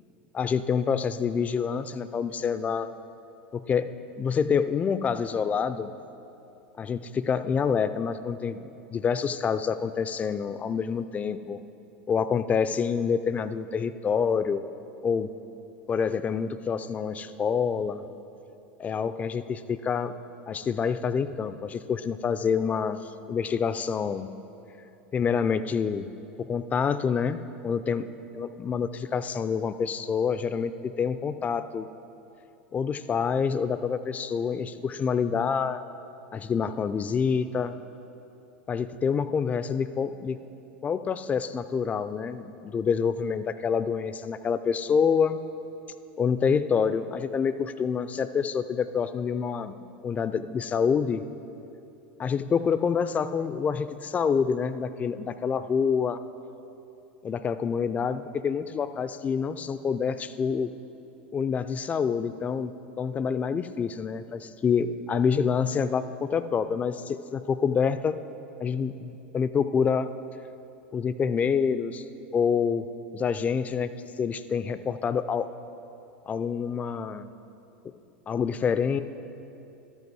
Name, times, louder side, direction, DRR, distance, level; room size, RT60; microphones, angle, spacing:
voice 1, 0.3-2.9 3.5-5.9 6.8-11.6 12.1-14.6 15.0-15.3 15.9-18.0 18.8-20.1 20.5-24.4 25.1-28.0 28.3-31.9 32.7-35.8 36.3-37.8 38.7-40.4 40.8-45.4 46.2-49.8 50.0-51.2 52.2-56.2 57.2-60.7 61.3-62.7 63.0-68.2 68.6-70.1 70.9-72.0 72.3-75.5 76.3-77.3 77.8-77.9 78.3-79.0, left 6 dB, 25° left, 12 dB, 0.4 m, -27 dB
13.0 x 5.4 x 4.7 m, 2.8 s
figure-of-eight pair, 85°, 6 cm